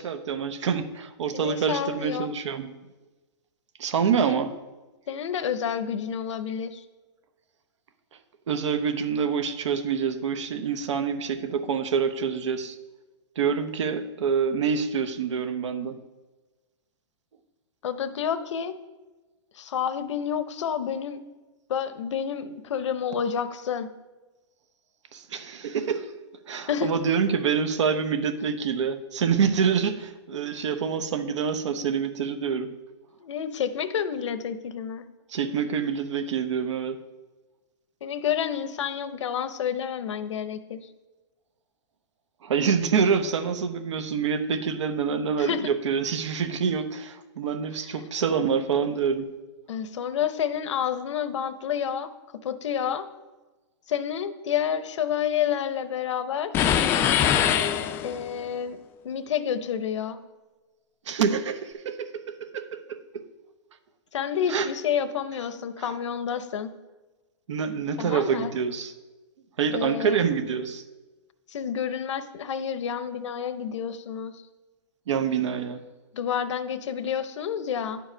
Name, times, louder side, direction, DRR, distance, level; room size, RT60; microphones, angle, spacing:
voice 1, 0.0-2.7 3.8-4.5 8.5-12.7 13.4-16.0 25.1-26.1 26.5-32.7 35.3-37.0 42.4-49.3 61.1-63.2 64.5-64.7 65.8-65.9 67.5-68.9 69.6-70.8 75.1-75.8, right 6 dB, 90° right, 10 dB, 0.9 m, -26 dB
voice 2, 1.3-2.3 4.3-4.4 5.1-6.8 17.8-18.7 19.6-21.2 21.7-23.9 26.7-26.9 33.2-35.0 38.0-40.8 45.4-45.6 49.7-52.1 52.4-53.1 53.9-56.5 58.0-58.8 59.0-60.2 64.1-66.7 68.0-68.5 69.7-70.3 71.5-74.3 76.1-78.0, left 8 dB, 85° left, 12 dB, 0.8 m, -29 dB
sound 1, 56.5-58.4, left 9 dB, 15° left, 0.3 m, -22 dB
10.0 x 4.7 x 5.1 m, 1.2 s
hypercardioid pair, 160°, 15 cm